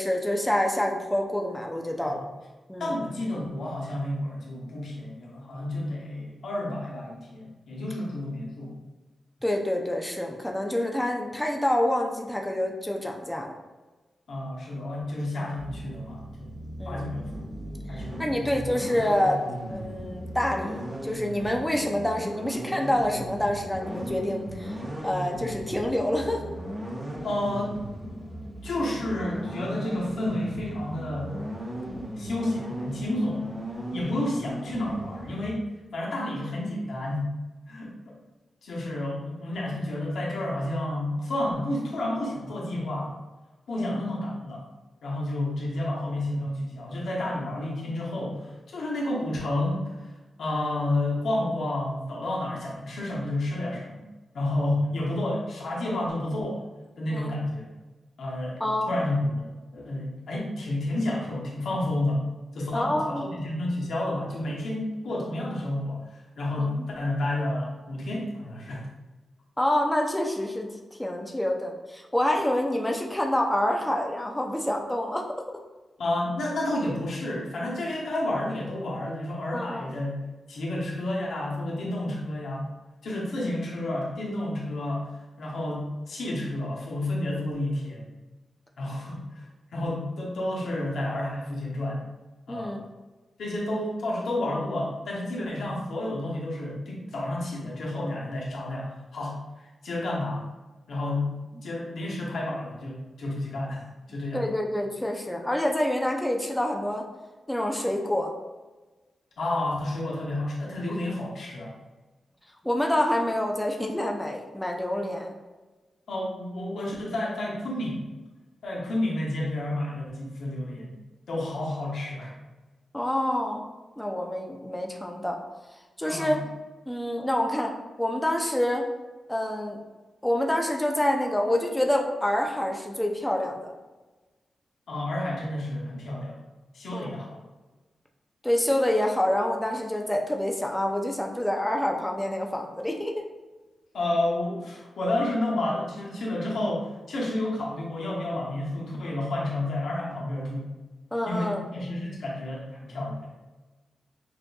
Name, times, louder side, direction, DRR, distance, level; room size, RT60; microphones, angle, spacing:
voice 1, 0.0-2.2 2.7-2.9 9.4-13.5 16.8-17.1 17.9-19.4 19.6-24.7 25.0-26.6 43.7-44.0 57.1-57.3 58.6-58.9 62.7-63.2 66.6-66.9 69.6-75.3 79.5-79.9 92.5-92.8 104.3-107.1 107.5-108.3 112.6-115.3 122.9-123.7 124.0-125.4 126.0-126.4 126.9-128.9 129.3-129.8 130.2-133.7 136.9-137.1 138.4-143.2 151.1-151.6, left 1 dB, 10° left, 1 dB, 0.5 m, -27 dB
voice 2, 2.8-8.7 14.3-16.5 16.8-17.3 17.9-18.7 27.2-27.8 28.6-31.4 32.1-33.5 33.9-35.6 35.9-37.3 37.7-38.1 38.6-43.2 43.7-44.6 45.0-49.9 50.4-54.0 54.3-56.6 57.0-57.7 58.2-62.2 62.5-66.0 66.4-68.9 76.0-82.7 83.0-88.1 88.8-89.5 89.7-92.0 92.5-92.8 93.4-99.4 99.8-100.4 100.9-101.4 101.6-103.8 104.1-104.4 109.4-111.7 116.1-118.1 118.6-121.0 121.3-122.3 126.1-126.3 134.9-136.4 136.7-137.4 143.9-150.7 151.2-153.3, left 1 dB, 80° left, -3 dB, 0.9 m, -30 dB
sound 1, 15.6-35.4, equal, 30° right, 0.8 m, -36 dB
5.9 x 2.5 x 2.3 m, 1.2 s
cardioid pair, 70°, 0 cm